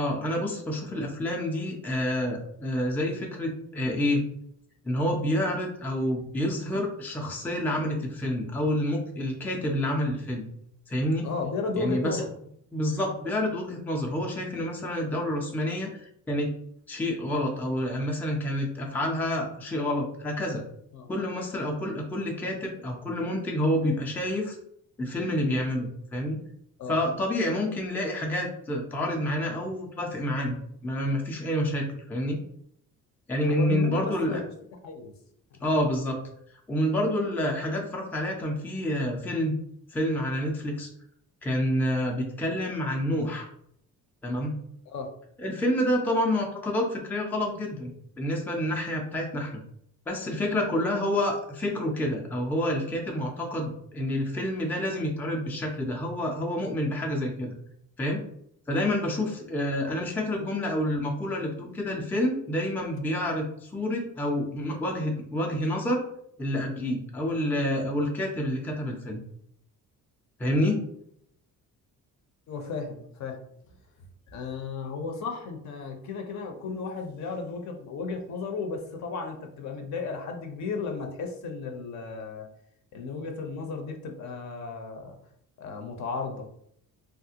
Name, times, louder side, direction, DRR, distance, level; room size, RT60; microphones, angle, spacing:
voice 1, 0.0-4.2 4.8-10.5 10.9-11.3 11.8-12.2 12.7-16.5 16.9-20.6 21.1-24.6 25.0-26.4 26.9-32.4 33.3-34.4 35.6-36.2 36.7-39.5 39.9-40.9 41.4-43.5 44.2-44.5 45.4-49.6 50.1-57.5 58.0-58.2 58.7-66.0 66.4-69.2 70.4-70.8, left 1 dB, 5° left, 0 dB, 0.4 m, -28 dB
voice 2, 11.2-12.3 20.9-21.1 26.8-27.0 33.5-34.5 34.8-35.1 35.6-35.7 44.9-45.1 72.5-73.4 74.3-82.5 82.9-85.1 85.6-86.5, left 4 dB, 55° left, 3 dB, 0.7 m, -34 dB
3.2 x 2.4 x 2.8 m, 0.68 s
cardioid pair, 130°, 33 cm